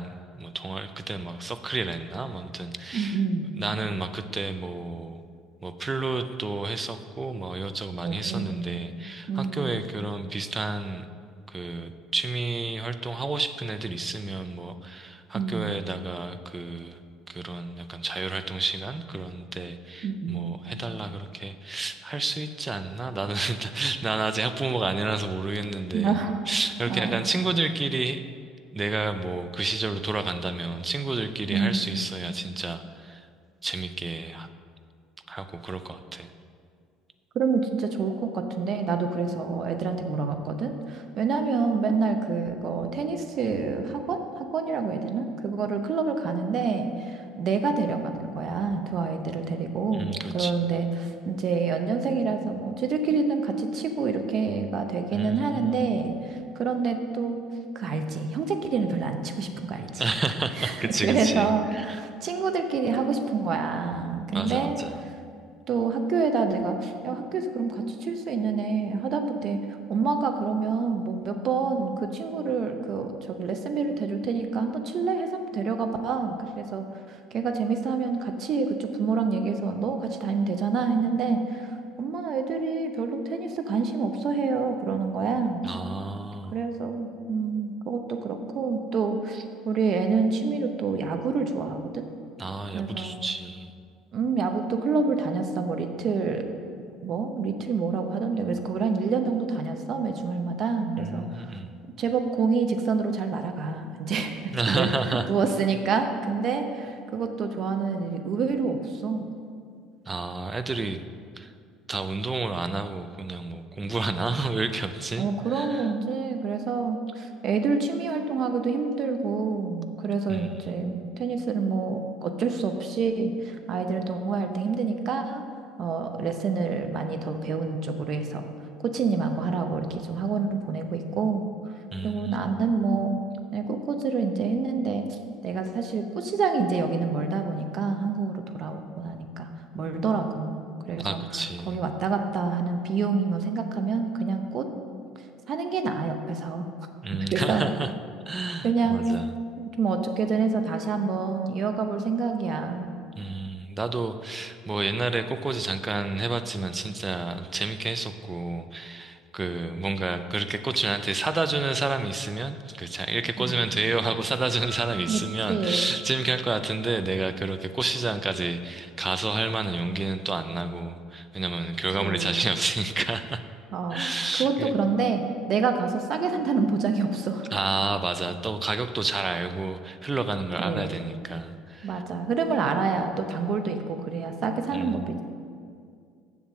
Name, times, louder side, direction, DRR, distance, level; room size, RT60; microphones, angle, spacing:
voice 1, 0.0-3.2 3.5-5.2 5.6-11.1 11.5-17.0 17.3-26.2 26.5-28.2 28.7-33.3 33.6-34.5 35.3-36.3 49.9-50.5 55.1-55.9 60.0-62.0 64.3-65.0 85.6-86.6 92.4-93.7 101.0-101.8 104.5-105.3 110.1-111.0 111.4-111.5 111.9-115.9 120.3-120.5 131.9-132.5 141.0-141.8 147.0-147.9 148.3-149.3 153.2-173.4 173.9-174.7 177.5-182.0 184.7-185.2, right 3 dB, 15° right, 9 dB, 0.4 m, -30 dB
voice 2, 2.9-3.5 8.0-8.8 9.3-9.8 15.3-15.8 20.0-20.6 25.9-26.4 26.9-27.2 31.5-32.0 37.3-57.4 57.7-60.0 60.6-64.8 65.7-69.6 69.9-85.6 86.5-92.1 92.7-93.2 94.1-96.4 97.0-101.6 102.0-104.4 104.7-109.3 115.2-125.4 125.8-128.5 128.8-131.4 132.0-133.2 133.5-135.2 135.4-139.5 139.7-140.6 140.9-141.2 141.7-144.7 145.5-146.7 147.3-147.6 148.6-149.0 149.6-152.9 163.4-163.8 165.1-165.2 165.5-165.9 172.0-172.4 173.7-174.0 174.4-175.2 175.5-177.5 180.6-181.0 181.8-185.2, right 4 dB, 40° right, 6 dB, 0.8 m, -27 dB
Keyboard (musical), 164.5-166.9, right 6 dB, 80° left, 2.0 m, -44 dB
7.3 x 7.1 x 6.2 m, 2.2 s
cardioid pair, 155°, 0 cm